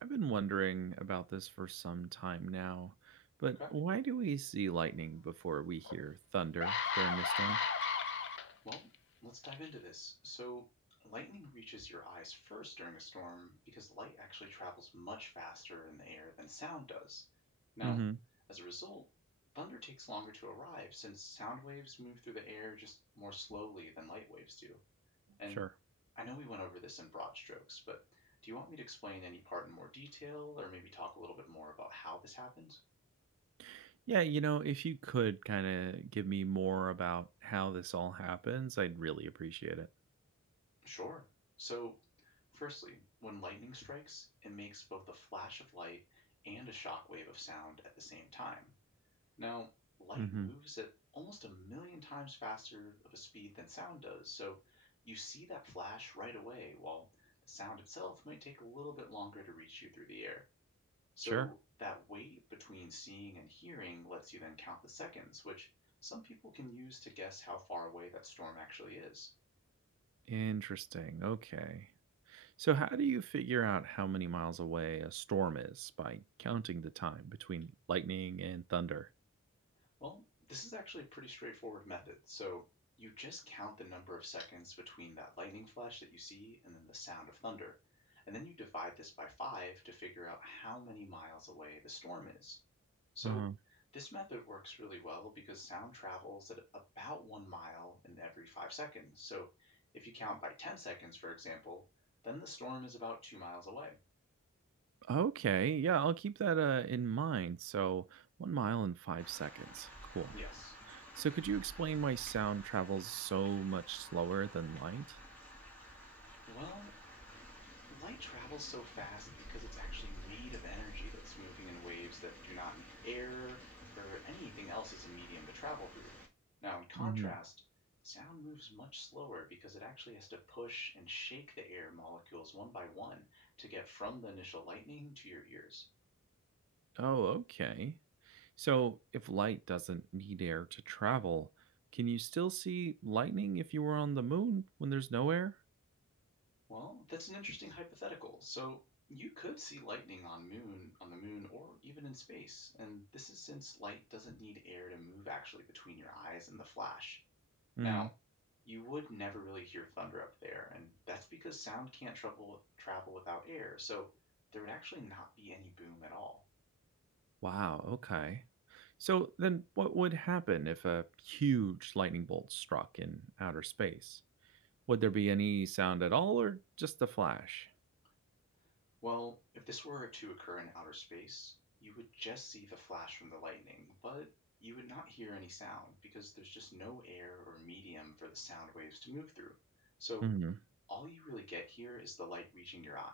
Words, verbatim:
I've been wondering about this for some time now, but Okay. why do we see lightning before we hear thunder during a storm? Well, let's dive into this. So, lightning reaches your eyes first during a storm because light actually travels much faster in the air than sound does. Now, Hmm. as a result, thunder takes longer to arrive since sound waves move through the air just more slowly than light waves do. And Sure. I know we went over this in broad strokes, but do you want me to explain any part in more detail or maybe talk a little bit more about how this happens? Yeah, you know, if you could kind of give me more about how this all happens, I'd really appreciate it. Sure. So, firstly, when lightning strikes, it makes both a flash of light and a shock wave of sound at the same time. Now, light Hmm. moves at almost a million times faster of a speed than sound does, so you see that flash right away, while the sound itself might take a little bit longer to reach you through the air. Sure. So, that wait between seeing and hearing lets you then count the seconds, which some people can use to guess how far away that storm actually is. Interesting. Okay. So, how do you figure out how many miles away a storm is by counting the time between lightning and thunder? Well, this is actually a pretty straightforward method. So you just count the number of seconds between that lightning flash that you see and then the sound of thunder. And then you divide this by five to figure out how many miles away the storm is. So Uh, this method works really well because sound travels at about one mile in every five seconds. So if you count by ten seconds, for example, then the storm is about two miles away. Okay, yeah, I'll keep that uh, in mind. So, one mile in five seconds. Cool. Yes. So, could you explain why sound travels so much slower than light? Well, light travels so fast because it's actually made of energy that's moving in waves that do not need air or anything else as a medium to travel through. Now, in Hmm. contrast, sound moves much slower because it actually has to push and shake the air molecules one by one to get from the initial lightning to your ears. Oh, okay. So, if light doesn't need air to travel, can you still see lightning if you were on the moon when there's no air? Well, that's an interesting hypothetical. So you could see lightning on moon on the moon or even in space, and this is since light doesn't need air to move actually between your eyes and the flash. Hmm. Now, you would never really hear thunder up there, and that's because sound can't travel travel without air, so there would actually not be any boom at all. Wow, okay. So, then what would happen if a huge lightning bolt struck in outer space? Would there be any sound at all or just a flash? Well, if this were to occur in outer space, you would just see the flash from the lightning, but you would not hear any sound because there's just no air or medium for the sound waves to move through. So Hmm. all you really get here is the light reaching your eye.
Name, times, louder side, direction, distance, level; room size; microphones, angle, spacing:
voice 1, 0.0-7.6 17.8-18.2 25.6-25.7 33.6-39.9 50.2-50.5 61.3-61.5 70.3-71.9 72.3-79.1 93.2-93.5 105.1-110.4 110.9-115.2 127.0-127.3 137.0-138.0 138.3-141.5 141.9-145.6 157.8-158.1 167.4-168.4 168.7-174.2 174.9-177.7 190.2-190.5, right 7 dB, 65° right, 0.3 m, -36 dB
sound 1, 5.8-5.9 6.4-8.8 9.5-9.7, left 6 dB, 55° left, 0.7 m, -35 dB
voice 2, 8.4-8.9 9.2-10.6 11.0-17.2 17.8-18.0 18.5-19.0 19.5-24.8 25.4-25.6 26.2-32.8 40.8-41.3 41.6-41.9 42.2-48.7 49.4-49.7 50.0-60.4 61.2-65.7 66.0-69.3 80.0-80.2 80.5-82.6 83.0-87.7 88.0-92.6 93.2-96.6 97.0-101.8 102.2-104.0 110.3-110.8 115.9-116.9 117.9-126.1 126.6-127.5 128.0-135.8 146.7-148.8 149.1-157.2 157.8-158.1 158.6-164.1 164.5-166.4 179.0-181.5 181.8-184.3 184.6-189.5 190.0-190.3 190.9-193.1, left 2 dB, 30° left, 3.8 m, -48 dB
sound 2, 109.2-126.3, equal, 10° left, 2.2 m, -52 dB
6.3 x 5.3 x 3.8 m
head